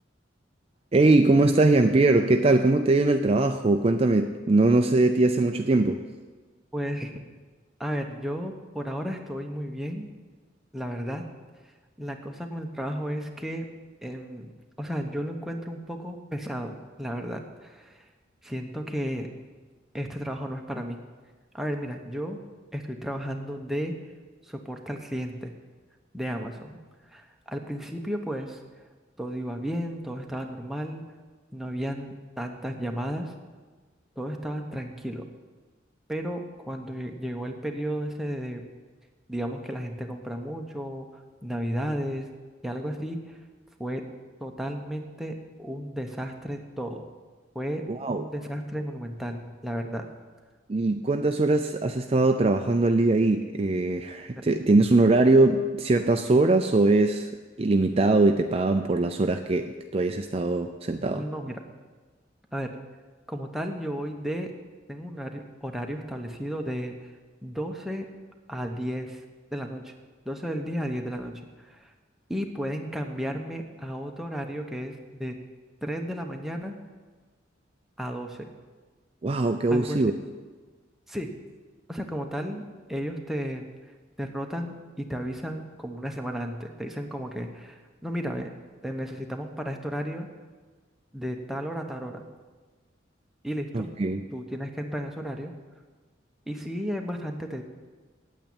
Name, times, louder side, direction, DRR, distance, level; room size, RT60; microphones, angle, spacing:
voice 1, 0.9-6.0 47.9-48.3 50.7-57.3 57.6-61.2 79.2-80.1 93.7-94.2, right 2 dB, 30° right, 6 dB, 0.4 m, -21 dB
voice 2, 6.7-7.2 7.8-10.1 10.7-11.2 12.0-13.7 14.0-14.5 14.8-18.1 18.4-19.3 19.9-21.0 21.5-22.4 22.7-23.9 24.4-25.5 26.1-26.8 27.1-28.6 29.2-31.0 31.5-33.3 34.2-35.3 36.1-38.7 39.3-42.3 42.6-43.4 43.8-44.0 44.4-47.0 47.5-50.1 54.4-54.5 61.0-61.6 62.5-62.7 63.3-64.5 64.9-67.1 67.4-68.1 68.5-69.2 69.5-69.9 70.2-71.9 72.3-75.3 75.8-76.7 78.0-78.5 79.7-80.0 81.1-81.3 81.9-83.7 84.2-88.5 88.8-90.3 91.1-92.2 93.4-93.9 94.3-95.5 96.5-97.6, equal, ahead, 2 dB, 0.9 m, -33 dB
8.8 x 8.4 x 8.8 m, 1.4 s
head